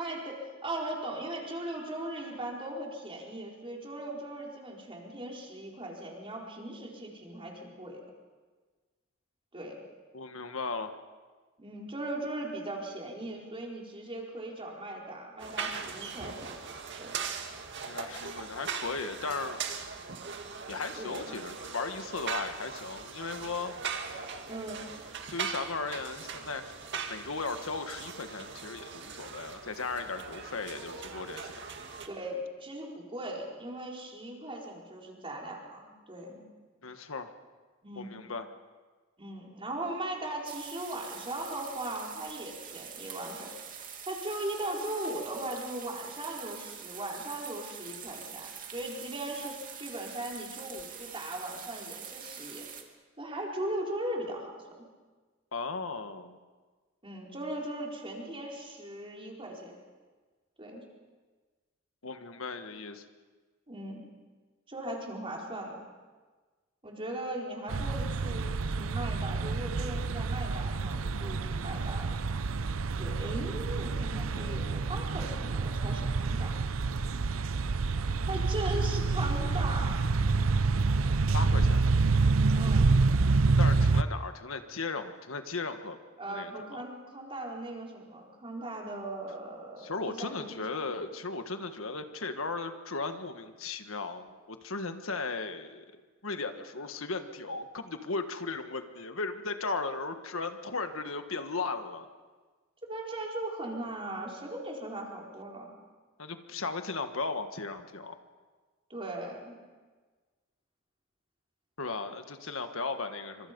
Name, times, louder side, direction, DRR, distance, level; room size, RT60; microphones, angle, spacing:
voice 1, 0.0-8.0 9.5-9.8 11.6-16.5 17.0-17.1 21.0-21.3 24.5-24.9 32.0-36.4 37.8-38.2 39.2-43.5 44.1-52.7 53.2-54.6 57.0-59.7 60.6-60.8 63.7-64.0 64.7-65.8 66.8-72.2 73.0-76.6 78.3-80.0 82.5-82.9 86.2-91.0 102.8-105.7 108.9-109.6, right 1 dB, 25° right, -1 dB, 4.6 m, -38 dB
voice 2, 10.1-11.0 17.9-19.6 20.7-23.7 25.3-26.7 27.1-31.6 36.8-37.3 38.0-38.5 55.5-56.4 62.0-63.0 81.3-81.9 83.6-86.0 86.3-86.8 89.8-95.8 96.2-102.1 106.2-108.1 111.8-113.5, left 3 dB, 80° left, 8 dB, 1.5 m, -36 dB
sound 1, 15.4-32.1, right 5 dB, 60° right, 2.0 m, -40 dB
sound 2, 40.4-52.8, right 8 dB, 40° right, 2.6 m, -45 dB
sound 3, 67.7-84.0, right 3 dB, 85° right, 0.7 m, -27 dB
27.0 x 25.5 x 5.4 m, 1.4 s
head